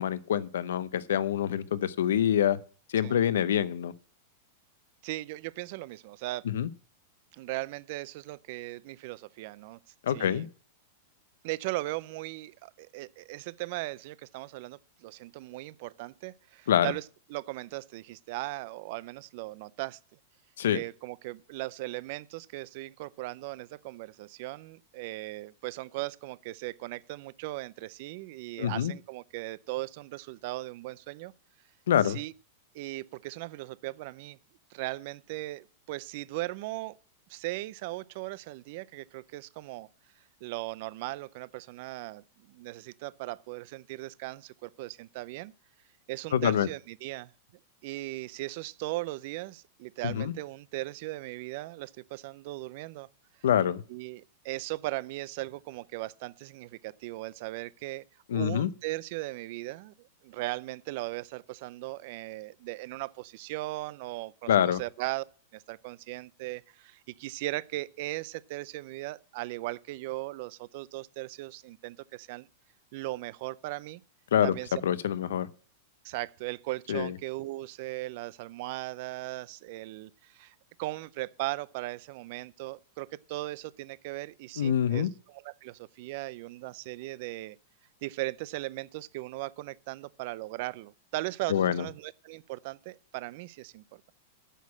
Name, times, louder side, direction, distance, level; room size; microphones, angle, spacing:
voice 1, 0.0-2.6 2.9-3.9 6.4-6.7 10.0-10.5 16.7-16.9 20.6-20.8 28.6-28.9 31.9-32.2 46.3-46.7 50.0-50.3 53.4-53.8 58.3-58.7 64.5-64.8 74.3-74.5 74.8-75.5 76.9-77.1 84.6-85.1 91.5-91.9, left 9 dB, 85° left, 0.7 m, -26 dB
voice 2, 5.0-6.5 7.3-9.8 10.1-10.5 11.4-17.0 17.3-20.0 20.7-31.3 32.0-32.3 32.7-34.4 34.7-37.0 37.3-39.9 40.4-45.5 46.1-47.3 47.8-53.1 53.9-58.0 58.3-65.2 65.5-72.5 72.9-74.0 74.4-74.8 76.0-87.6 88.0-94.1, right 19 dB, 50° right, 0.4 m, -38 dB
9.1 x 6.4 x 8.4 m
supercardioid pair, 160°, 0 cm